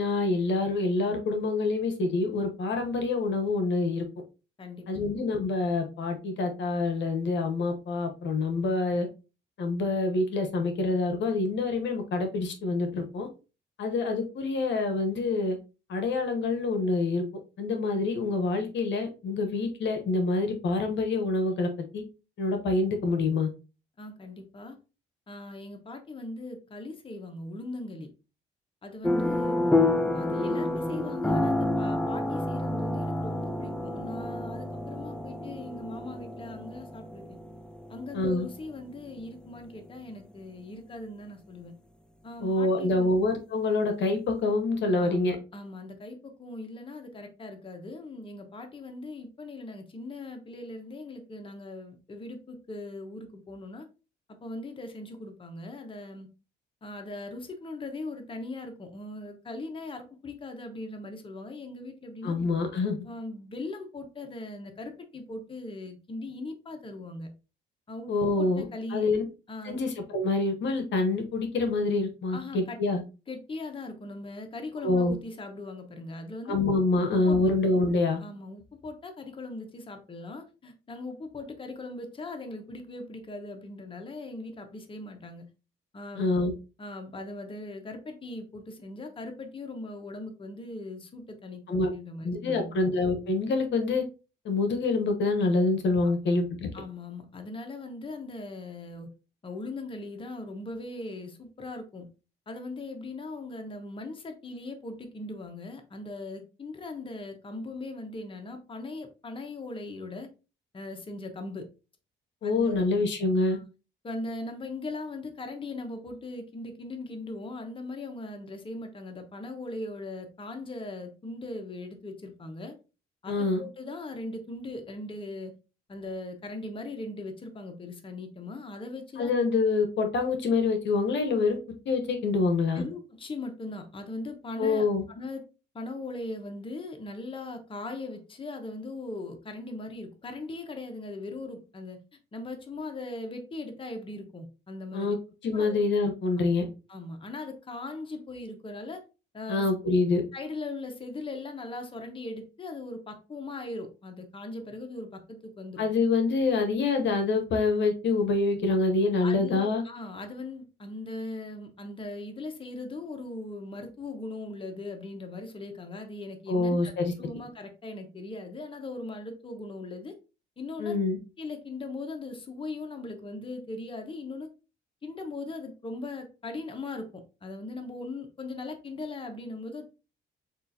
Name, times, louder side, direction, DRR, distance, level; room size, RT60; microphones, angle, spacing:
voice 1, 0.0-4.1 4.9-9.1 9.6-13.3 13.8-15.6 15.9-17.2 17.6-22.0 22.4-23.5 38.1-38.5 42.4-45.4 62.2-63.0 68.1-68.7 68.9-69.2 69.6-73.0 74.8-75.1 76.5-78.2 86.2-86.5 91.7-91.9 92.2-94.0 94.4-96.7 112.4-113.6 123.3-123.6 129.2-131.6 131.9-132.8 134.6-135.0 144.9-145.2 145.4-146.6 149.5-150.2 155.8-159.8 166.5-167.1 170.8-171.2, left 3 dB, 65° left, 5 dB, 0.9 m, -26 dB
voice 2, 24.0-24.8 25.3-28.1 28.8-37.4 37.9-41.7 42.2-43.1 44.9-53.9 54.4-56.3 56.8-62.5 63.0-67.3 67.9-69.1 69.5-69.8 72.3-72.8 73.3-77.8 78.2-85.5 85.9-86.2 86.8-92.8 96.0-96.1 96.7-99.1 99.4-102.1 102.5-110.3 110.7-111.7 112.4-112.9 113.5-113.6 114.0-122.7 123.2-125.5 125.9-129.3 132.7-135.4 135.7-142.0 142.3-145.2 145.5-145.8 146.9-149.0 149.3-149.7 150.3-155.8 159.2-166.9 167.2-170.1 170.6-171.0 171.4-174.5 175.0-179.8, left 2 dB, 25° left, 5 dB, 0.9 m, -39 dB
Distant Sad Piano, 29.0-39.8, left 2 dB, 5° left, 0.4 m, -29 dB
6.5 x 2.5 x 2.7 m, 0.32 s
cardioid pair, 90°, 20 cm